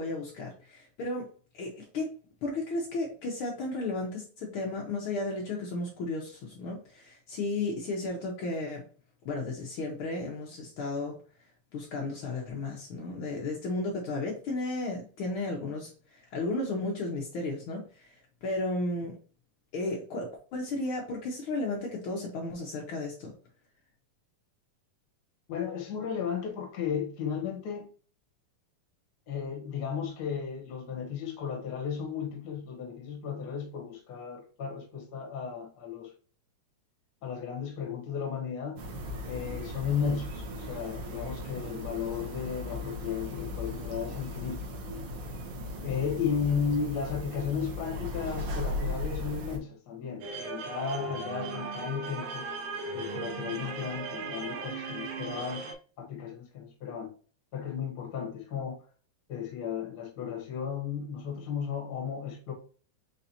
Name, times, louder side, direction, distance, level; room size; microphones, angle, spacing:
voice 1, 0.0-2.1 2.4-8.8 9.2-11.2 11.7-15.9 16.3-19.2 19.7-23.3, left 2 dB, 90° left, 1.1 m, -34 dB
voice 2, 25.5-27.9 29.3-36.1 37.2-38.8 39.3-44.7 45.8-52.4 52.9-55.6 56.0-57.1 57.5-58.8 59.3-62.5, left 7 dB, 60° left, 1.0 m, -34 dB
sound 1, 38.8-49.6, left 1 dB, 60° right, 1.6 m, -37 dB
sound 2, 50.2-55.7, right 3 dB, 80° right, 2.2 m, -37 dB
5.5 x 3.5 x 2.8 m
omnidirectional pair, 3.5 m